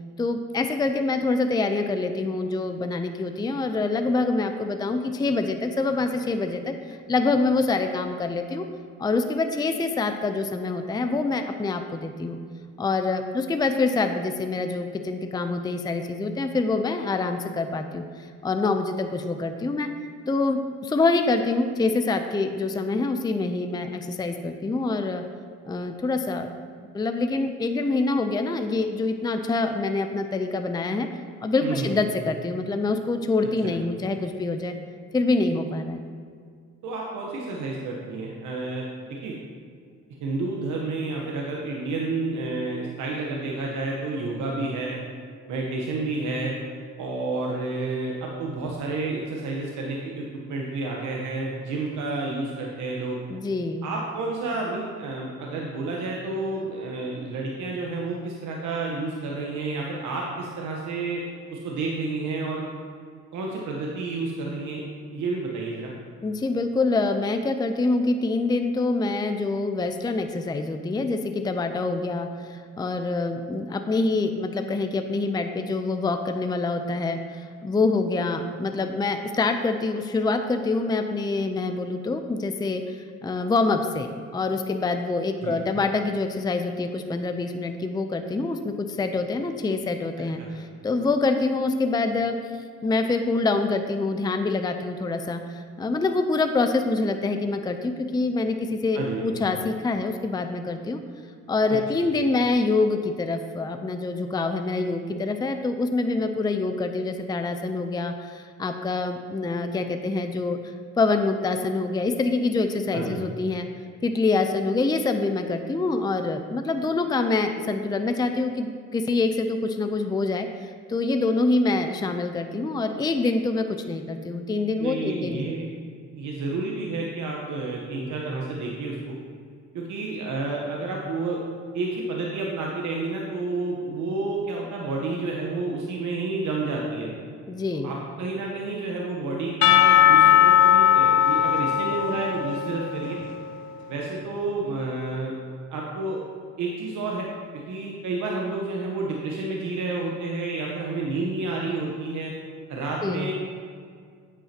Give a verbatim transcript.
तो ऐसे करके मैं थोड़ा-सा तैयारियाँ कर लेती हूँ जो बनाने की होती हैं और लगभग मैं आपको बताऊँ कि छह बजे तक, सवा पाँच से छह बजे तक लगभग मैं वो सारे काम कर लेती हूँ और उसके बाद छह से सात का जो समय होता है वो मैं अपने आप को देती हूँ। और उसके बाद फिर सात बजे से मेरा जो किचन के काम होते हैं, ये सारी चीज़ें होती हैं, फिर वो मैं आराम से कर पाती हूँ और नौ बजे तक कुछ वो करती हूँ मैं। तो सुबह ही करती हूँ, छह से सात के जो समय है उसी में ही मैं एक्सरसाइज़ करती हूँ और अ, थोड़ा-सा मतलब लेकिन एक डेढ़ महीना हो गया ना ये जो इतना अच्छा मैंने अपना तरीका बनाया है और बिल्कुल हुँ। शिद्दत से करती हूँ, मतलब मैं उसको छोड़ती अच्छा। नहीं हूँ, चाहे कुछ भी हो जाए, फिर भी नहीं हो पा रहा है। तो आप कौन-सी एक्सरसाइज़ करती हैं? अ, देखिए, हिंदू धर्म में या फिर अगर इंडियन अ, स्टाइल अगर देखा जाए तो योगा भी है, मेडिटेशन भी है और अ, अब तो बहुत सारे एक्सरसाइज़ेज़ करने के इक्विपमेंट्स भी आ गए हैं, जिम का यूज़ करते हैं लोग। जी। आप कौन-सा मतलब अ, अगर बोला जाए तो अ, लड़कियाँ जो हैं वो किस तरह का यूज़ कर रही हैं या फिर आप किस तरह से उसको देख रही हैं और कौन-सी पद्धति यूज़ कर रही हैं? ये भी बताइए ज़रा। जी, बिल्कुल अ, मैं क्या करती हूँ कि तीन दिन तो मैं जो वेस्टर्न एक्सरसाइज़ होती है, जैसे कि टबाटा हो गया और उम, अपने ही मतलब कहें कि अपने ही मैट पे जो वो वॉक करने वाला होता है, वो हो गया। मतलब मैं स्टार्ट करती हूँ शुरुआत करती हूँ मैं अपने मैं बोलूँ तो जैसे अ, वार्म अप से और उसके बाद वो एक जी। टबाटा की जो एक्सरसाइज़ होती है कुछ पंद्रह बीस मिनट की, वो करती हूँ। उसमें कुछ सेट होते हैं ना, छह सेट होते हैं, अच्छा। तो वो करती हूँ। उसके बाद अ, मैं फिर कूल डाउन करती हूँ, ध्यान भी लगाती हूँ थोड़ा-सा। अ, मतलब वो पूरा प्रोसेस मुझे लगता है कि मैं करती हूँ क्योंकि मैंने किसी से हाँ जी। पूछा, सीखा है, उसके बाद मैं करती हूँ। और तीन अच्छा। दिन मैं योग की तरफ अपना जो झुकाव है मेरा योग की तरफ है, तो उसमें भी मैं पूरा योग करती हूँ। जैसे ताड़ासन हो गया, आपका न क्या कहते हैं जो पवन मुक्तासन हो गया, इस तरीके की जो हाँ एक्सरसाइज़ेज़ जी। होती हैं, तितली आसन हो गया, ये सब भी मैं करती हूँ और मतलब दोनों का मैं संतुलन मैं चाहती हूँ कि किसी एक से तो कुछ ना कुछ हो जाए, तो ये दोनों ही मैं शामिल करती हूँ और एक दिन तो मैं कुछ नहीं करती हूँ, तीन दिन वो, तीन नहीं, दिन ये ये ज़रूरी भी है कि आप तीन चार तरह से देखिए उसको, क्योंकि अ, अगर आप वो एक ही पद्धति अपनाती रहेंगी ना, तो वो क्या होता है बॉडी जो है वो उसी में ही जम जाती है। जी। तो आपको कहीं न कहीं जो है वो बॉडी का दूसरी तरफ का भी अ, ये अगर इससे नहीं हो रहा है तो दूसरी तरफ करिए। वैसे तो अ, आपको एक चीज़ और है क्योंकि कई बार हम लोग जो हैं वो डिप्रेशन में जी रहे होते हैं या फिर हमें नींद नहीं आ रही होती है, रात जी। में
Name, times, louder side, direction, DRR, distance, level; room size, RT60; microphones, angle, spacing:
voice 1, 0.2-8.6 9.0-12.4 12.8-19.9 20.3-25.2 25.7-26.5 26.9-31.1 31.4-34.8 35.1-36.1 53.3-53.9 66.2-101.0 101.5-113.7 114.0-125.5 137.5-137.9 153.0-153.3, left 3 dB, 15° left, 7 dB, 0.5 m, -26 dB
voice 2, 31.6-32.0 33.6-33.7 36.8-38.8 39.2-39.4 40.2-45.0 45.5-46.6 47.0-53.2 53.8-61.2 61.5-62.7 63.3-64.8 65.1-65.9 85.4-85.5 90.4-90.5 98.9-99.2 112.9-113.1 124.8-125.7 126.2-129.2 129.7-131.4 131.7-137.1 137.7-143.2 143.9-145.3 145.7-146.2 146.6-147.3 147.7-152.3 152.7-153.3, right 3 dB, 80° right, -2 dB, 1.0 m, -30 dB
Percussion / Church bell, 139.6-143.6, left 10 dB, 65° left, 0.6 m, -18 dB
9.1 x 8.4 x 2.9 m, 2.1 s
cardioid pair, 90°, 30 cm